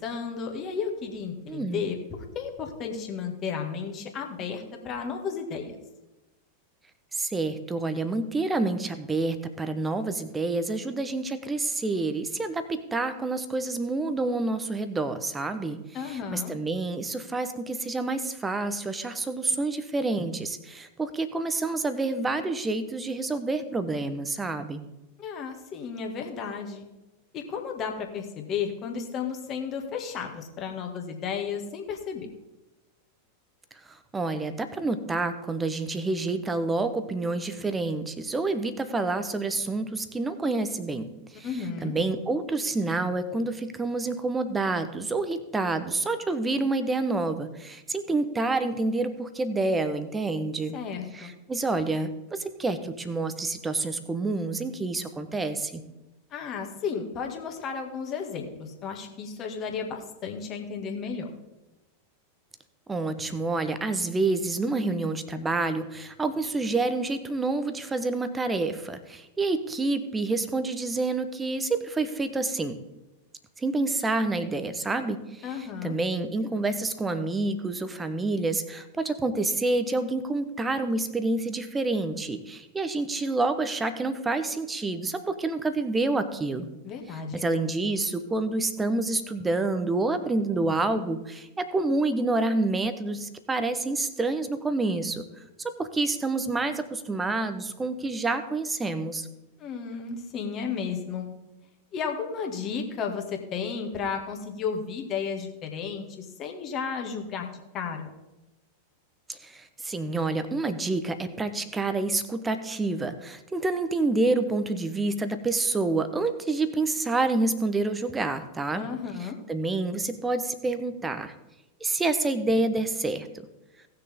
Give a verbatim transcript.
conversando, e aí eu queria Hum. entender por que é importante manter a mente aberta para novas ideias. Certo, olha, manter a mente aberta para novas ideias ajuda a gente a crescer e se adaptar quando as coisas mudam ao nosso redor, sabe? Mas Aham, também isso faz com que seja mais fácil achar soluções diferentes, porque começamos a ver vários jeitos de resolver problemas, sabe? ah, sim, é verdade. E como dá para perceber quando estamos sendo fechados para novas ideias sem perceber? Olha, dá para notar quando a gente rejeita logo opiniões diferentes ou evita falar sobre assuntos que não conhece bem. Uhum. Também, outro sinal é quando ficamos incomodados ou irritados só de ouvir uma ideia nova, sem tentar entender o porquê dela, entende? Certo. Mas olha, você quer que eu te mostre situações comuns em que isso acontece? Ah, sim, pode mostrar alguns exemplos. Eu acho que isso ajudaria bastante a entender melhor. Ótimo, olha, às vezes numa reunião de trabalho, alguém sugere um jeito novo de fazer uma tarefa e a equipe responde dizendo que sempre foi feito assim, sem pensar na ideia, sabe? Aham. Também, em conversas com amigos ou famílias, pode acontecer de alguém contar uma experiência diferente e a gente logo achar que não faz sentido, só porque nunca viveu aquilo. Mas Verdade. além disso, quando estamos estudando ou aprendendo algo, é comum ignorar métodos que parecem estranhos no começo, só porque estamos mais acostumados com o que já conhecemos. Hum, sim, é mesmo. E alguma dica você tem para conseguir ouvir ideias diferentes sem já julgar de cara? Sim, olha, uma dica é praticar a escutativa, tentando entender o ponto de vista da pessoa antes de pensar em responder ou julgar, tá? Aham. Também você pode se perguntar: e se essa ideia der certo?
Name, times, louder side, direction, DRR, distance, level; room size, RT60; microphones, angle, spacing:
voice 1, 0.0-5.8 15.9-16.5 25.2-26.8 27.3-32.3 41.4-41.9 50.7-51.3 56.3-61.3 75.4-76.0 86.8-87.5 99.6-101.3 101.9-107.5 107.7-108.1 118.7-119.4, left 6 dB, 30° left, 3 dB, 2.0 m, -33 dB
voice 2, 1.5-1.8 7.1-15.8 16.0-24.8 33.9-41.5 41.8-50.8 51.1-55.8 62.9-72.8 73.6-86.7 87.3-95.3 95.6-99.3 109.3-118.9 119.2-121.3 121.8-123.3, right 3 dB, 15° right, 10 dB, 1.0 m, -28 dB
17.5 x 6.7 x 3.7 m, 0.99 s
figure-of-eight pair, 90°, 0 cm